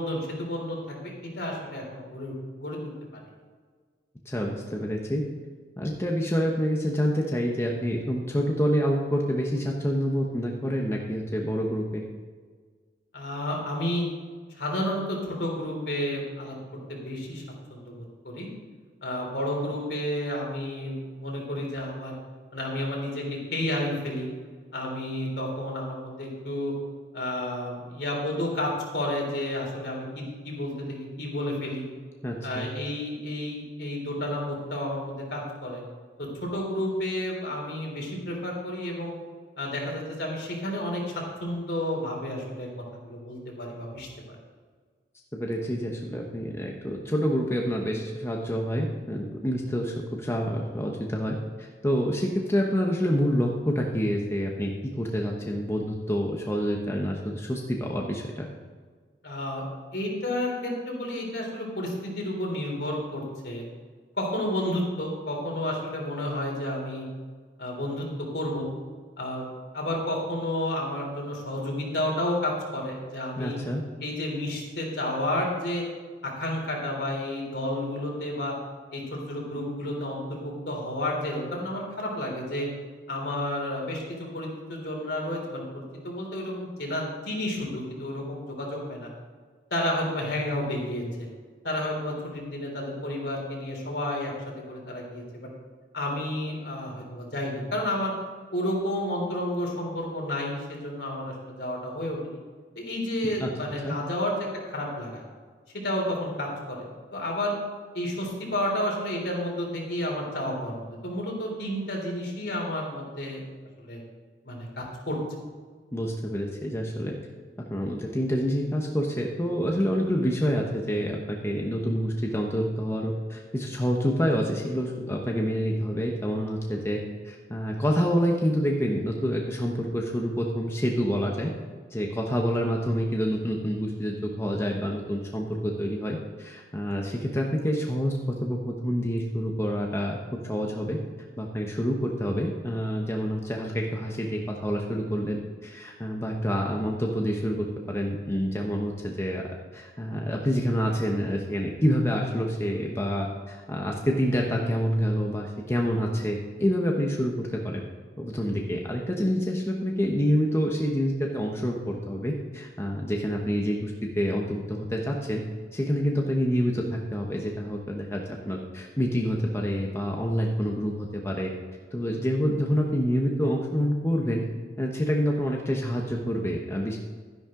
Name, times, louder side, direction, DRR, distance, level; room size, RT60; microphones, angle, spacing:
voice 1, 0.0-2.3 2.6-2.8 13.1-14.0 14.6-16.6 16.9-17.4 17.7-18.5 19.0-22.2 22.5-24.3 24.7-26.7 27.1-31.9 32.4-35.8 36.2-39.1 39.6-42.7 43.0-44.1 59.2-59.6 59.9-63.7 64.2-67.1 67.6-68.1 68.3-68.7 69.2-69.5 69.7-73.6 74.0-75.8 76.4-78.5 78.9-82.7 83.1-89.1 89.7-91.3 91.6-94.3 94.7-95.2 95.9-98.1 98.5-102.4 102.8-105.2 105.7-107.5 107.9-113.4 113.8-114.0 114.4-115.2, left 1 dB, 70° left, -1 dB, 3.6 m, -31 dB
voice 2, 4.3-5.2 5.8-12.0 32.2-32.7 45.3-58.5 73.4-73.8 103.4-103.5 103.8-103.9 115.9-117.2 117.7-131.5 131.9-141.0 141.4-149.4 149.7-157.8 158.2-165.4 165.7-171.5 171.9-174.4 174.8-177.0, equal, 15° left, 0 dB, 1.0 m, -27 dB
12.0 x 10.5 x 3.8 m, 1.5 s
head